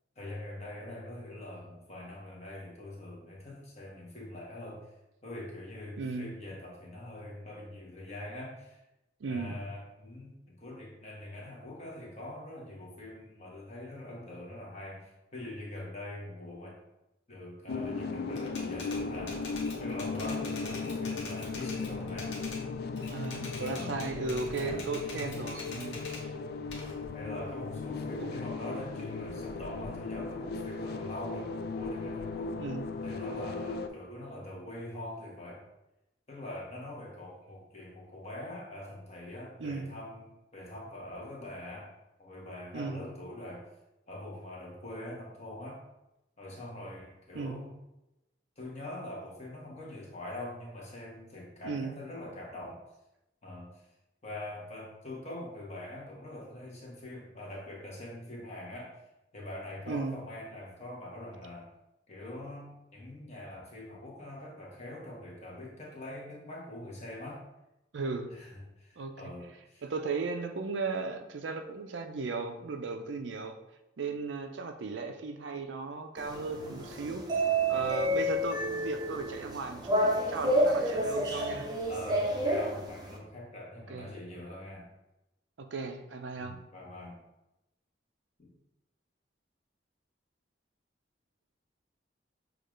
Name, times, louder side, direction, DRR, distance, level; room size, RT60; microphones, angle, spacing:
voice 1, 0.2-4.9 5.2-8.8 9.3-16.8 17.3-19.5 19.8-22.4 23.6-24.0 24.6-24.9 27.1-32.5 33.0-35.6 36.3-41.9 42.2-43.7 44.1-45.8 46.4-47.7 48.6-52.8 53.4-53.9 54.2-59.0 59.3-61.7 62.1-67.4 68.3-69.8 77.7-77.8 81.8-84.9 86.3-87.2 88.4-88.5, left 1 dB, 35° left, -3 dB, 1.2 m, -43 dB
voice 2, 6.0-6.3 9.2-9.6 23.1-26.3 28.2-28.3 32.6-32.9 39.6-39.9 42.7-43.0 47.3-47.6 51.6-51.9 59.9-60.2 67.9-68.3 69.0-69.3 69.8-73.6 74.0-77.2 77.7-81.7 83.9-84.1 85.6-86.6, right 4 dB, 85° right, 6 dB, 0.5 m, -36 dB
sound 1, 17.7-33.9, left 4 dB, 55° left, 0.3 m, -37 dB
Typewriter, 18.3-22.6 23.0-26.2 26.7-28.4, left 3 dB, 90° left, 1.0 m, -45 dB
sound 2, 76.2-83.2, right 1 dB, 25° right, 0.5 m, -29 dB
6.4 x 2.5 x 3.1 m, 0.92 s
head